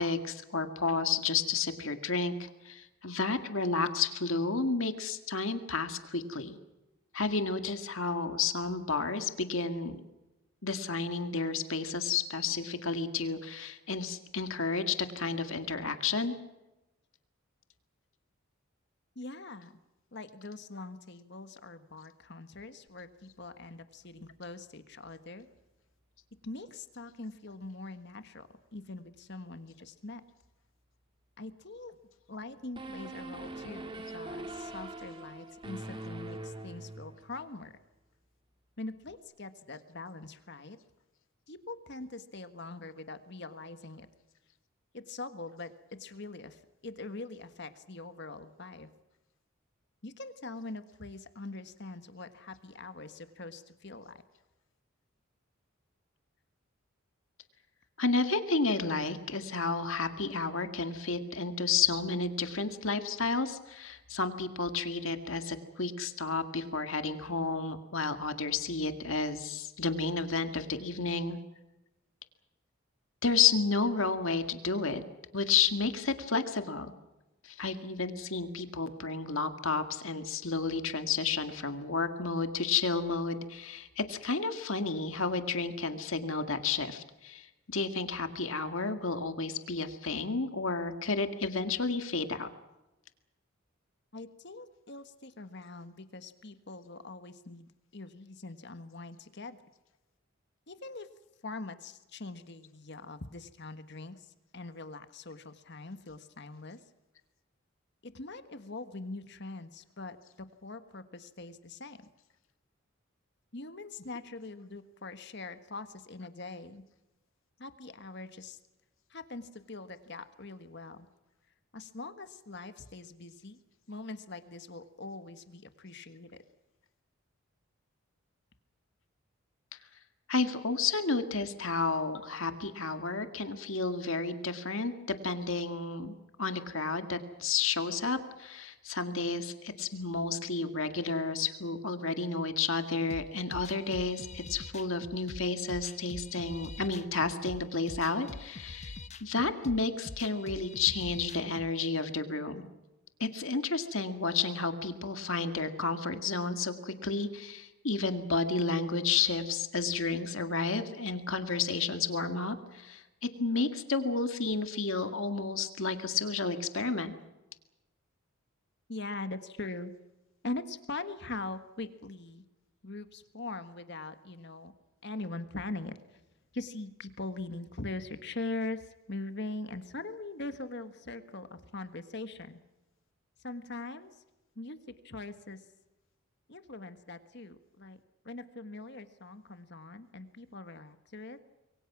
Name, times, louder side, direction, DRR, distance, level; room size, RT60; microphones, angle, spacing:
voice 1, 0.0-6.6 7.1-10.0 10.6-16.3 58.0-71.4 73.2-75.0 75.3-76.9 77.4-92.5 130.3-152.7 153.2-163.0 163.4-167.2, left 4 dB, 75° left, 8 dB, 2.0 m, -31 dB
voice 2, 19.1-19.8 20.1-25.5 26.4-30.2 31.4-31.9 32.3-37.7 38.8-40.8 41.5-44.1 44.9-48.9 50.0-54.2 94.1-99.6 100.7-101.1 101.4-106.8 108.0-112.0 113.5-116.8 117.6-118.6 119.1-121.1 121.7-123.6 123.9-126.4 168.9-169.9 170.4-172.4 172.8-174.7 175.0-176.2 176.5-182.6 183.4-184.1 184.5-185.6 186.5-188.0 188.2-191.4, left 2 dB, 55° left, 10 dB, 1.5 m, -42 dB
sound 1, 32.8-37.4, right 2 dB, 25° right, 2.5 m, -42 dB
sound 2, 143.1-151.7, left 2 dB, 35° left, 0.9 m, -45 dB
27.5 x 23.0 x 6.1 m, 0.97 s
head